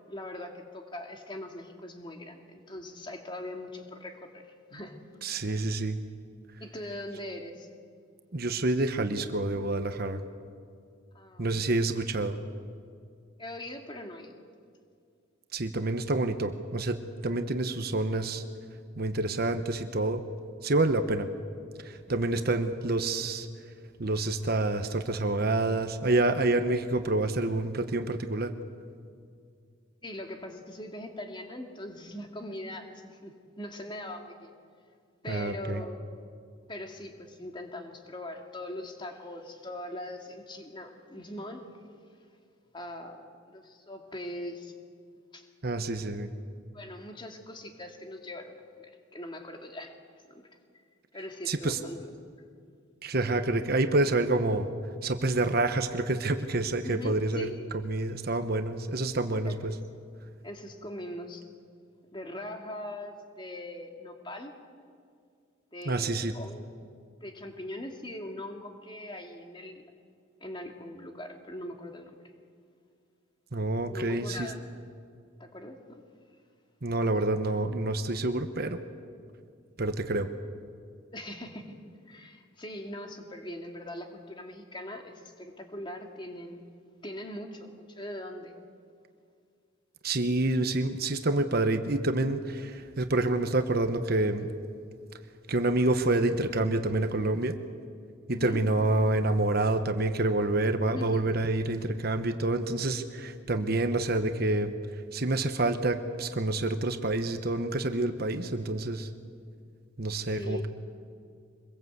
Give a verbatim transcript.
La verdad que toca, es que además México es muy grande, entonces hay todavía mucho por recorrer. Sí, sí, sí. ¿Y tú de dónde eres? Yo soy de Jalisco, de Guadalajara. Ah, No sé si hayas escuchado. he oído, pero no he ido. Sí, también está bonito. O sea, también tiene sus zonas muy interesantes y todo. Sí vale la pena. También están los, los estas tortas ahogadas. Allá, allá en México probaste algún platillo en particular. Sí, lo que pasa es que soy vegetariana, entonces la comida no se me daba muy bien. Ah, ok. Pero, pero sí, pues intentamos probar todos los tacos, todas las enchiladas, ¿cómo se llaman? Ah, los sopes, Ah, sí, sí, sí. bueno, muchas cositas que nos llevaron a comer, que no me acuerdo ya los nombres. Pero sí Sí, estuvo pues, bueno. ajá, creo que ahí puedes saber como sopes de rajas, creo que, te- que, sa- que Ujú, podrías haber sí, comido. Estaban buenos. Esos están buenos, pues. esos comimos. De rajas, de nopal, Ah, sí, de, sí. de champiñones y de un hongo que hay en el, en algún lugar, pero no me acuerdo el nombre. Oh, Un ok, hongo sí. morado. ¿Te acuerdas? No. No, la verdad no, no estoy seguro, pero, pero te creo. Sí, no, súper bien. En verdad, la cultura mexicana es espectacular. Tienen, tienen mucho, mucho de dónde. Sí, sí, sí está muy padre. Y, y también, eh, por ejemplo, me estaba acordando que, que un amigo fue de intercambio también a Colombia y terminó enamorado también, quiere volver, va, va a volver a ir a intercambio y todo. Entonces, también, o sea, de que sí me hace falta pues, conocer otros países y todo. Nunca he salido del país, entonces, no sé, como que Sí,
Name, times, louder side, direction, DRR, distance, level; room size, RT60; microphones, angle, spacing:
voice 1, 0.1-5.0 6.6-7.7 11.1-11.5 13.4-14.4 30.0-34.5 35.2-36.3 36.7-41.7 42.7-44.7 45.3-45.5 46.7-49.9 50.3-50.5 51.1-52.1 56.8-57.7 59.4-59.8 60.4-61.5 62.1-64.5 65.7-66.7 67.2-69.9 70.4-72.1 73.9-74.6 75.4-76.0 81.1-81.8 82.1-86.6 87.0-88.6 98.3-98.6 100.9-101.4 110.3-110.7, left 1 dB, 25° left, 4 dB, 2.2 m, -41 dB
voice 2, 5.2-6.0 8.3-10.2 11.4-12.4 15.5-18.4 19.0-20.2 20.6-21.3 21.8-23.5 24.0-28.5 35.3-35.8 45.6-46.3 51.5-51.8 53.0-54.7 55.0-57.5 57.8-59.7 65.8-66.3 73.5-74.5 76.8-78.8 79.8-80.3 90.0-94.5 95.5-97.6 98.3-104.7 105.1-109.1 110.0-110.7, right 2 dB, 50° right, 8 dB, 1.1 m, -28 dB
25.0 x 22.0 x 8.0 m, 2.2 s
head